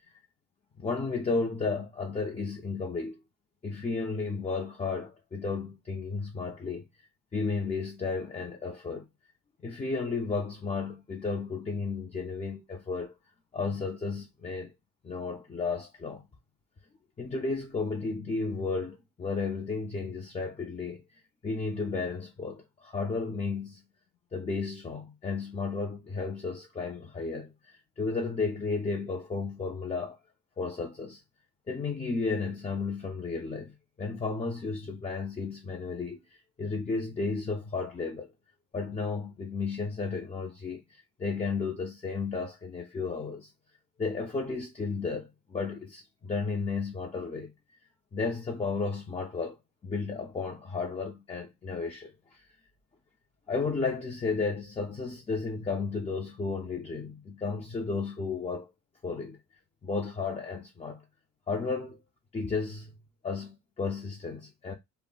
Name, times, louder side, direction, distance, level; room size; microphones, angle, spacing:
voice 1, 0.8-3.2 3.6-6.9 7.3-9.1 9.6-13.2 13.5-14.7 15.0-16.3 17.2-21.0 21.4-23.8 24.3-30.2 30.6-31.2 31.7-38.3 38.7-43.5 44.0-47.5 48.1-49.6 49.8-52.4 53.5-58.7 59.0-59.4 59.8-61.0 61.5-62.0 62.3-63.0 63.2-64.7, left 4 dB, 20° left, 0.5 m, -33 dB
2.1 x 2.1 x 3.7 m
cardioid pair, 90°, 30 cm